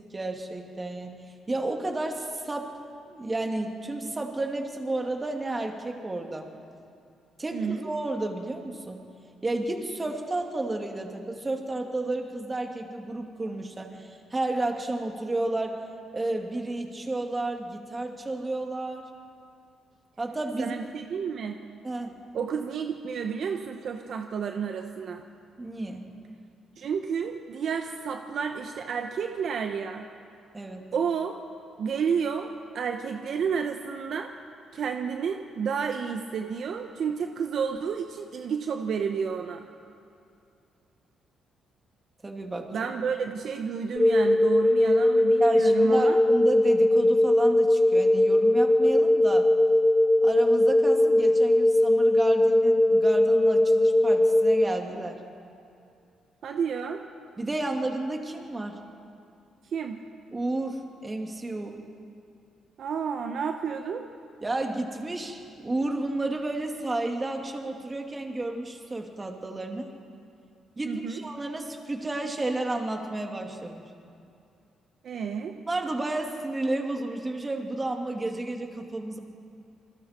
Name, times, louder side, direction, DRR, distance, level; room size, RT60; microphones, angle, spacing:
voice 1, 0.1-1.2 1.5-2.7 3.0-6.5 7.4-9.0 9.4-15.8 16.1-19.0 20.2-20.8 21.8-22.1 25.6-26.1 30.5-30.9 42.2-42.7 45.4-49.5 50.2-55.2 57.4-58.8 60.3-61.8 64.4-69.9 70.8-73.8 75.7-79.2, right 2 dB, 25° right, 2 dB, 2.6 m, -31 dB
voice 2, 7.5-7.9 20.6-21.7 22.3-25.2 26.8-30.1 30.9-31.4 31.8-34.3 34.7-39.7 42.7-46.2 56.4-57.0 59.7-60.0 62.8-64.1 70.8-71.2 75.0-75.6, right 6 dB, 60° right, 5 dB, 1.0 m, -31 dB
sound 1, 44.0-54.7, left 1 dB, 10° left, 0.4 m, -20 dB
27.5 x 21.5 x 4.5 m, 2.5 s
cardioid pair, 90°, 0 cm